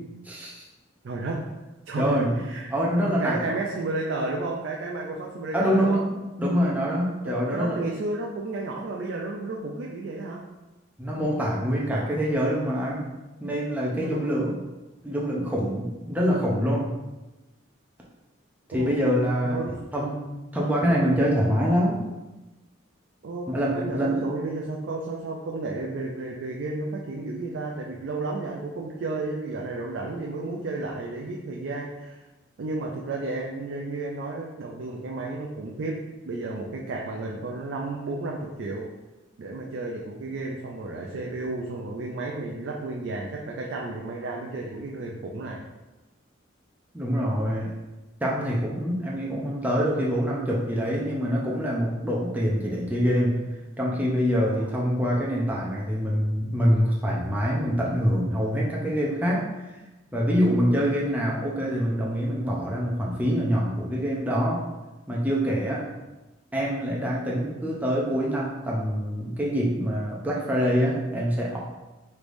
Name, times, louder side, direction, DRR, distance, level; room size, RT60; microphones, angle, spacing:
voice 1, 0.2-0.6 2.0-2.4 2.7-3.5 5.5-7.9 11.0-13.1 13.4-14.6 15.0-16.9 18.7-22.0 23.5-24.3 46.9-47.7 48.2-53.4 53.8-59.5 60.1-64.6 65.1-65.8 66.5-71.6, equal, 10° right, -4 dB, 0.5 m, -25 dB
voice 2, 1.0-1.5 1.9-2.7 3.0-6.0 7.2-10.5 14.0-14.4 18.7-19.0 19.4-19.8 23.2-32.2 32.6-38.9 39.4-45.6 54.3-54.7, right 2 dB, 65° right, -1 dB, 0.4 m, -32 dB
3.3 x 3.2 x 2.6 m, 1.1 s
head